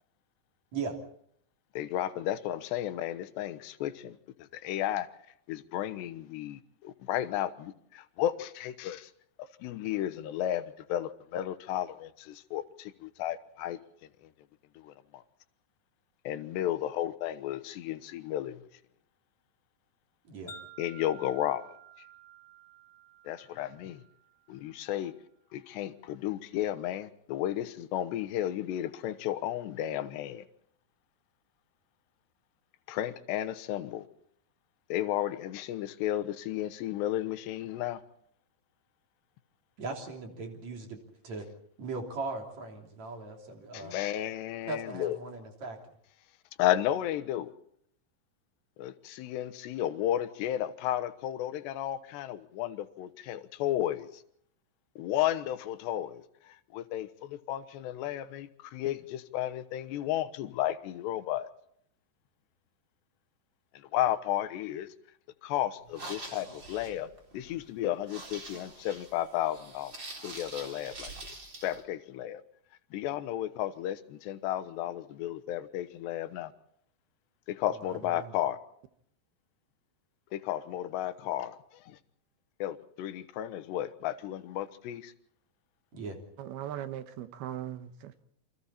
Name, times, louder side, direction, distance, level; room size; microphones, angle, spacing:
voice 1, 1.7-5.1 5.5-9.1 9.4-13.8 14.8-15.2 16.2-18.6 20.8-21.7 23.2-24.0 24.5-25.1 25.5-30.4 32.9-34.1 34.9-38.0 43.7-45.2 46.6-47.5 48.8-54.2 55.0-61.5 63.7-64.9 65.4-69.9 70.2-71.1 71.6-72.4 72.9-76.5 77.5-78.6 80.3-82.0 82.6-85.1, left 12 dB, 80° left, 3.2 m, -33 dB
Wind chime, 20.5-24.8, right 4 dB, 25° left, 3.2 m, -52 dB
voice 2, 39.8-41.5 41.8-43.9 44.7-45.8 77.8-78.3 85.9-86.2, right 3 dB, 45° right, 4.2 m, -39 dB
sound 1, 65.8-71.8, right 2 dB, 25° right, 4.1 m, -45 dB
voice 3, 86.4-88.2, right 11 dB, 75° right, 2.9 m, -39 dB
28.5 x 25.0 x 4.2 m
omnidirectional pair, 4.9 m